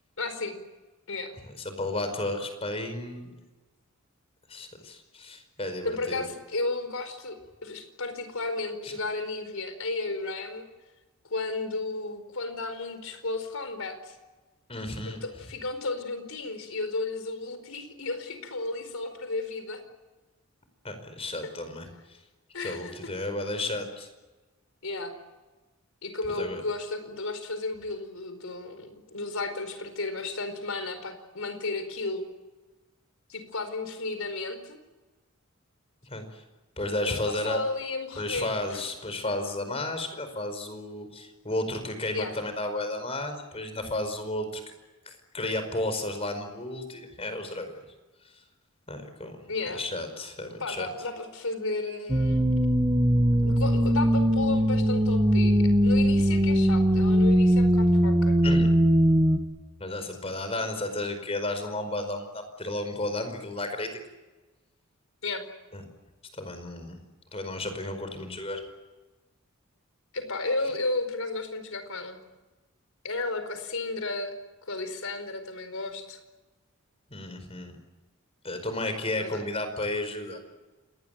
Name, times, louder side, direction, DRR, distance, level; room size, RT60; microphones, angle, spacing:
voice 1, 0.2-0.6 1.1-1.3 5.8-10.7 11.2-14.2 15.0-19.8 21.3-21.5 22.5-22.9 24.8-25.1 26.0-32.2 33.3-34.8 37.0-38.9 42.1-42.3 49.5-49.8 50.6-52.5 53.4-58.4 65.2-65.4 70.1-72.2 73.0-74.4 74.7-76.2 79.2-79.4, left 3 dB, 70° left, 10 dB, 4.8 m, -33 dB
voice 2, 1.6-3.3 4.5-6.2 8.8-8.9 14.7-15.2 20.8-21.9 22.6-24.1 26.3-26.6 36.0-36.4 36.8-37.6 38.2-44.6 45.0-47.8 48.9-49.4 49.7-50.9 58.4-58.7 59.8-64.0 65.7-65.8 66.3-67.0 67.3-68.6 77.1-77.7 78.4-80.4, left 2 dB, 25° left, 8 dB, 5.0 m, -33 dB
sound 1, 52.1-59.4, equal, 20° right, 1.7 m, -21 dB
28.0 x 20.5 x 9.2 m, 1.2 s
head